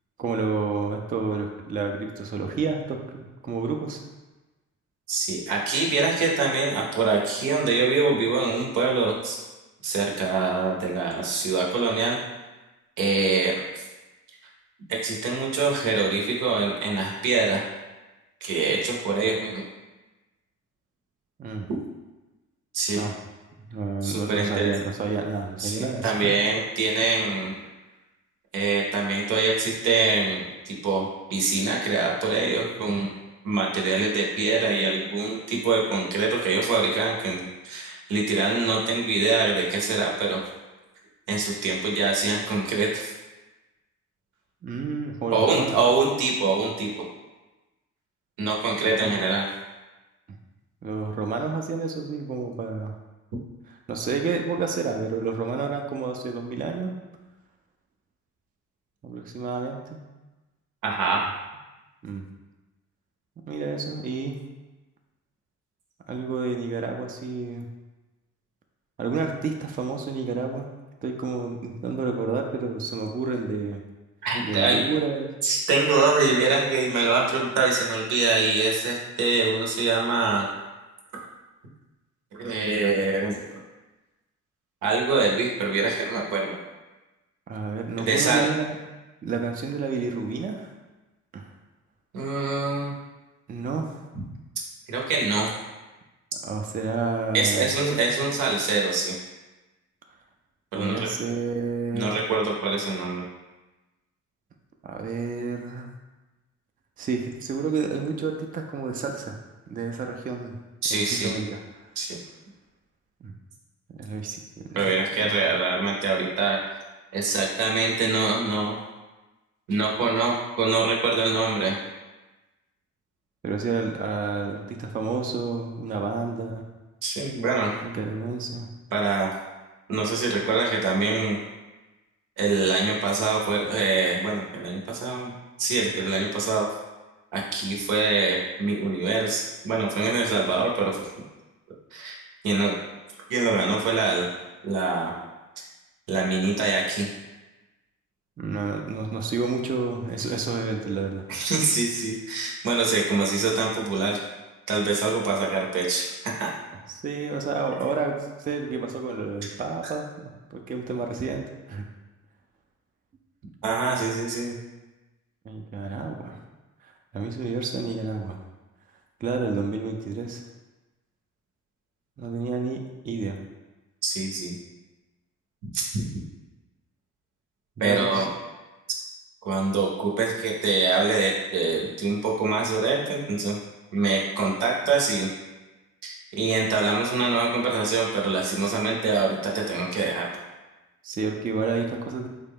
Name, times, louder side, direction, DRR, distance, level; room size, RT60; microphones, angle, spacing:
voice 1, 0.2-4.0 21.4-21.7 22.9-23.2 23.7-26.3 44.6-45.8 48.9-49.1 50.8-52.9 53.9-56.9 59.0-60.0 62.0-62.2 63.5-64.4 66.1-67.7 69.0-70.7 71.0-73.8 74.4-75.3 87.5-88.8 89.2-90.7 91.3-91.5 93.5-94.0 96.4-97.7 100.7-102.2 104.8-105.9 107.0-109.3 109.7-110.6 110.9-111.5 111.8-111.9 113.2-113.4 114.0-114.4 114.7-114.9 123.4-126.6 127.8-128.7 148.4-151.3 156.9-161.8 165.4-166.4 166.8-168.4 169.2-170.4 172.2-173.4 177.8-178.3 188.6-188.8 191.0-192.3, right 4 dB, 30° right, 3 dB, 0.4 m, -30 dB
voice 2, 5.1-9.4 9.8-12.2 13.0-13.8 14.9-17.6 18.4-19.6 22.7-23.0 24.0-24.7 25.6-27.5 28.5-33.1 33.4-40.4 41.3-43.1 45.3-47.0 48.4-49.5 60.8-61.3 74.2-74.8 75.4-80.4 82.3-83.4 84.8-86.6 88.1-88.5 92.1-92.9 94.9-95.5 97.3-99.1 100.7-101.1 101.9-103.2 110.8-111.3 112.0-112.2 114.8-116.6 117.1-118.8 119.7-121.8 127.0-127.7 128.9-129.3 129.9-131.4 132.4-135.3 135.6-136.7 137.3-141.1 141.9-142.2 142.4-142.7 143.3-144.3 144.6-145.1 146.1-147.1 151.3-154.2 154.7-156.5 163.6-164.6 174.0-174.6 175.7-176.1 177.8-178.3 179.4-183.5 183.9-185.3 186.0-190.2, right 4 dB, 90° right, -2 dB, 0.8 m, -24 dB
3.7 x 2.2 x 3.5 m, 1.1 s
cardioid pair, 90°, 30 cm